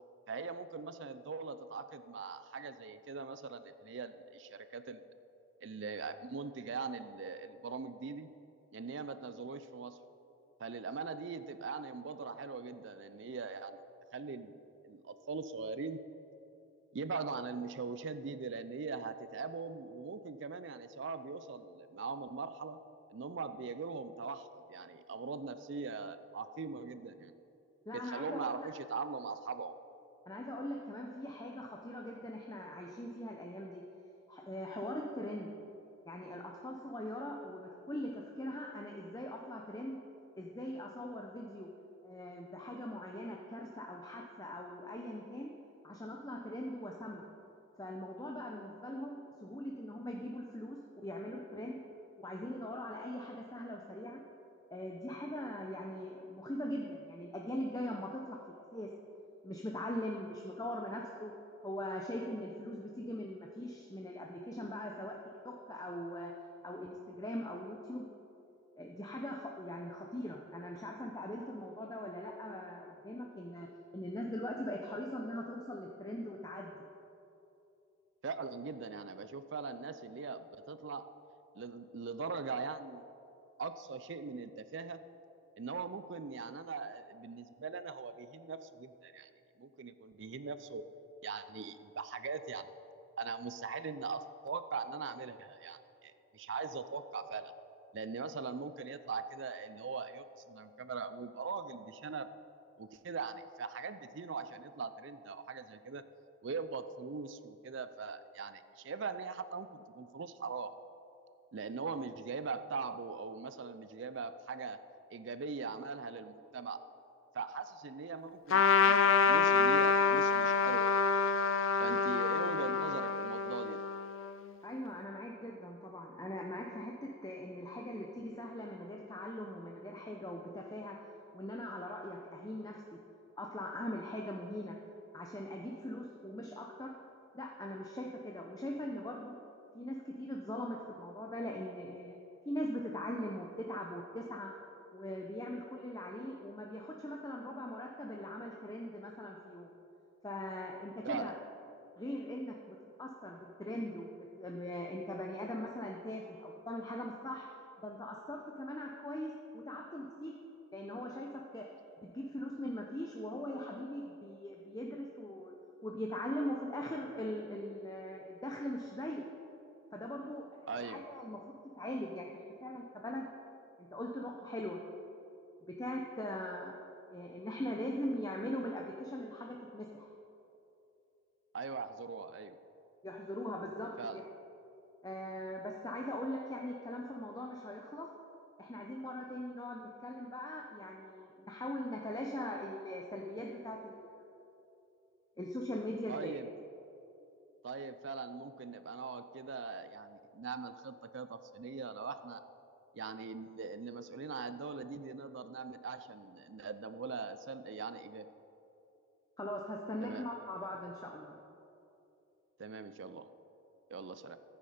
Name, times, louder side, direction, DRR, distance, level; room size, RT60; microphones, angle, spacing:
voice 1, 0.3-5.0 5.6-8.3 8.7-10.0 10.6-13.8 14.1-14.6 14.8-16.1 16.9-22.8 23.1-27.3 27.9-29.7 78.2-81.1 81.5-83.0 83.6-85.0 85.6-89.3 89.6-90.9 91.2-92.7 93.2-97.5 97.9-102.3 102.8-106.0 106.4-110.7 111.5-114.8 115.1-116.8 117.3-120.9 121.8-123.8 151.0-151.4 170.7-171.0 181.5-182.6 184.0-184.2 196.1-196.5 197.6-202.4 202.9-208.3 210.0-210.2 212.6-213.3 213.9-214.4, right 4 dB, 60° right, 13 dB, 0.5 m, -41 dB
voice 2, 27.9-28.7 30.3-33.9 34.3-35.5 36.0-40.0 40.4-41.7 42.0-45.5 45.8-47.3 47.8-51.8 52.2-54.2 54.7-58.9 59.4-61.3 61.6-65.2 65.4-66.3 66.6-68.1 68.8-73.7 73.9-76.8 124.6-131.0 131.3-132.8 133.4-134.8 135.1-136.9 137.3-139.4 139.7-142.2 142.4-144.5 144.9-149.7 150.2-151.3 152.0-157.5 157.8-160.3 160.7-161.7 162.0-165.5 165.8-169.2 169.9-171.4 171.8-173.3 173.8-174.8 175.7-176.8 177.1-180.1 183.0-184.2 185.0-188.1 188.6-194.2 195.4-196.3 209.4-211.4, left 1 dB, 15° left, 1 dB, 0.7 m, -41 dB
Trumpet, 118.5-124.4, left 5 dB, 70° left, 0.5 m, -27 dB
14.0 x 9.4 x 5.0 m, 2.8 s
head